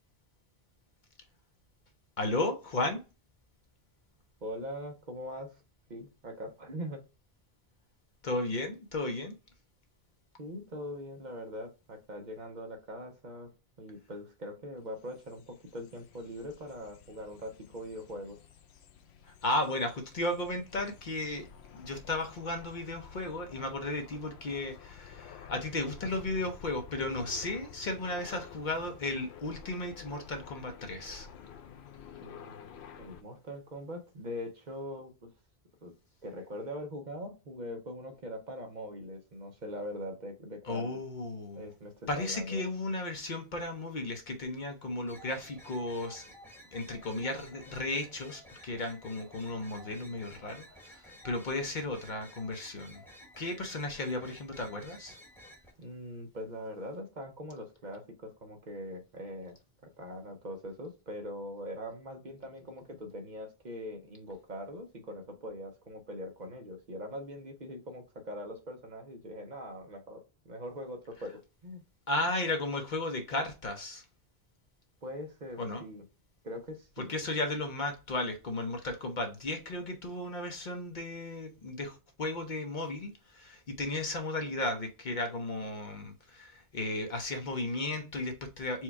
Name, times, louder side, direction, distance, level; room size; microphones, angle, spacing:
voice 1, 2.2-3.0 8.2-9.4 19.3-21.5 21.7-31.3 40.6-41.6 42.1-46.2 46.7-53.0 53.4-55.2 72.1-74.0 75.6-75.8 77.0-88.8, left 2 dB, 50° left, 0.8 m, -34 dB
voice 2, 4.4-5.6 5.9-7.0 10.4-13.5 13.8-18.4 32.2-35.3 35.8-35.9 36.2-41.0 41.6-42.6 55.8-59.6 59.8-71.8 75.0-76.0 76.4-77.1, equal, 50° right, 0.8 m, -42 dB
sound 1, 14.9-33.2, left 8 dB, 90° left, 0.9 m, -51 dB
sound 2, 45.1-55.7, equal, ahead, 1.0 m, -53 dB
4.5 x 2.3 x 4.4 m
omnidirectional pair, 1.0 m